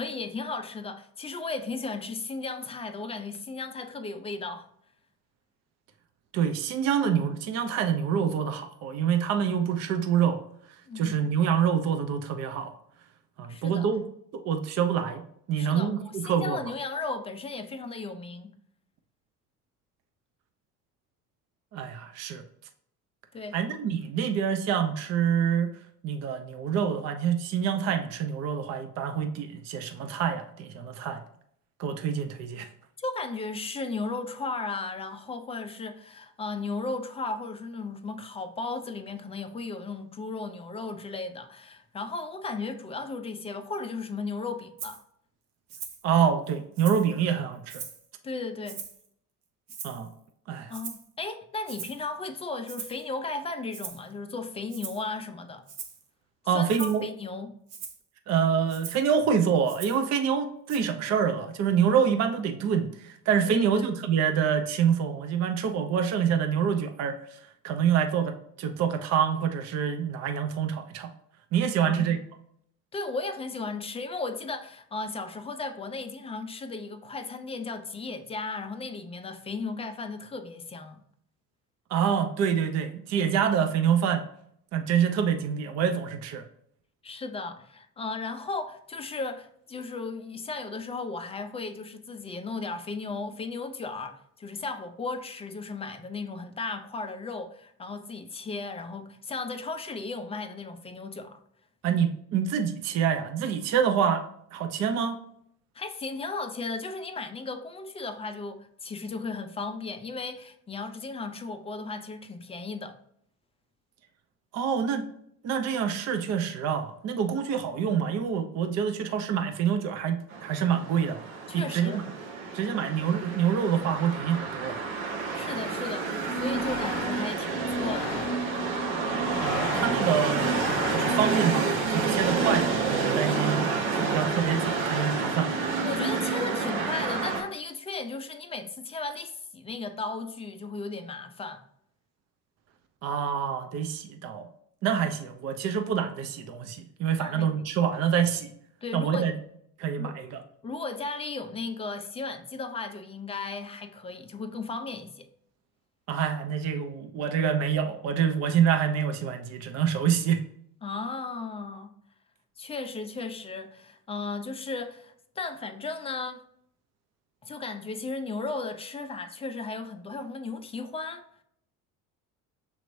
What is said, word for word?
也挺好吃的。其实我也挺喜欢吃新疆菜的，我感觉新疆菜特别有味道。对，新疆的牛，新疆菜的牛肉做得好，因为他们又不吃猪肉，就是嗯，牛羊肉做的都特别好啊。不是的，过都我学不来，你是的，能复新疆的牛刻过吗？羊肉本身也非常的有名。哎呀，是。对，哎，那你那边儿像吃那个牛肉的话，你像新疆菜，你吃牛肉的话，一般会点些什么菜呀？典型的菜，给我推荐推荐。就感觉是牛肉串儿啊，然后或者是呃牛肉串儿，或者是那种什么烤包子，里面可能也会有那种猪肉、牛肉之类的。然后我感觉主要就是这些吧，或者就是什么牛肉饼吧。哦，对，牛肉饼也很好吃对对对，啊。哎，嗯，哎，那你平常会做就是肥牛盖饭这种吗？就是做肥牛啊什么的，哦，酸汤肥肥牛，牛。呃，肥牛会做，因为肥牛最省事儿了，就是牛肉一般都得炖，但是肥牛就特别的轻松。我一般吃火锅剩下的牛肉卷儿，可能用来做个就做个汤，或者是拿洋葱炒一炒。你也喜欢吃这个吗？对，我也很喜欢吃，因为我记得，呃，小时候在国内经常吃的一个快餐店叫吉野家，然后那里面的肥牛盖饭就特别香。哦，对对对，姐家的肥牛饭那真是特别经典，我也总是吃。是的，嗯、然后就是就是像有的时候我还会就是自己弄点儿肥牛肥牛卷儿，就是下火锅吃，就是买的那种很大块儿的肉，然后自己切，然后像在超市里也有卖的那种肥牛卷儿，啊，你你自己切呀？你自己切的话好切吗？还行，挺好切的。就是你买那个工具的话就，其实就会很方便，因为你要是经常吃火锅的话，其实挺便宜的。哦，那那这样是确实啊，那个工具好用吗？因为我我觉得去超市买肥牛卷儿还还是蛮贵的，比直接买确实，直接买牛牛肉的话会便宜很多。是的，是的，所以就感觉还挺不错的。啊，它那个就是方便嘛，就是切的快，不担心不要特别紧，特别麻烦。我觉得切的挺快的，但它的一个缺点就是你每次切完得洗那个刀具，就会有点麻烦。啊，得洗刀，那还行。我其实不懒得洗东西，因为反正都是吃完了再洗，对，如果那我也可以买一个。如果家里有那个洗碗机的话，就应该还可以，就会更方便一些。哎，那这个我我这个没有，我这我现在还没有洗碗机，只能手洗。啊，确实确实，嗯、就是，但反正呢，就感觉其实牛肉的吃法确实还有很多，还有什么牛蹄花，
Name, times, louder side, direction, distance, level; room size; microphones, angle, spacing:
voice 1, 0.0-4.7 10.9-11.3 13.5-13.9 15.5-18.5 23.3-23.6 33.0-45.0 48.2-48.8 50.7-55.7 56.5-57.5 63.5-63.9 71.8-72.2 72.9-81.0 87.0-101.4 105.7-113.0 121.5-122.0 125.3-128.2 133.9-134.4 135.8-141.6 147.2-147.6 148.8-149.3 150.0-150.2 150.6-155.3 160.8-161.9 162.6-166.4 167.4-171.2, left 3 dB, 15° left, 0.4 m, -35 dB
voice 2, 6.3-10.4 11.0-12.7 13.4-14.0 14.3-15.2 15.5-16.6 21.7-22.4 23.5-25.7 26.0-31.2 31.8-32.7 46.0-47.8 49.8-50.1 50.5-50.7 56.5-57.1 58.3-67.2 67.6-71.1 71.5-72.2 81.9-84.2 84.7-86.4 101.8-104.3 104.5-105.2 114.5-115.1 115.4-121.2 121.5-122.0 122.5-124.8 129.4-130.4 130.9-135.6 143.0-144.5 144.8-148.5 148.9-149.3 149.8-150.4 156.1-160.4, right 8 dB, 35° right, 0.5 m, -26 dB
Rattle (instrument), 44.8-45.0 45.7-46.1 46.5-47.1 47.7-48.1 48.7-49.1 49.7-50.1 50.7-51.1 51.7-52.0 52.7-53.0 53.7-54.1 54.7-55.1 55.7-56.0 56.7-57.0 57.7-58.0 58.7-59.1 59.7-60.1 60.7-60.8, right 6 dB, 90° right, 0.7 m, -41 dB
sound 1, 120.3-137.4, right 4 dB, 60° right, 1.1 m, -29 dB
sound 2, 126.2-131.5, left 1 dB, 60° left, 0.7 m, -33 dB
6.9 x 2.9 x 2.6 m
hypercardioid pair, 60°, 45 cm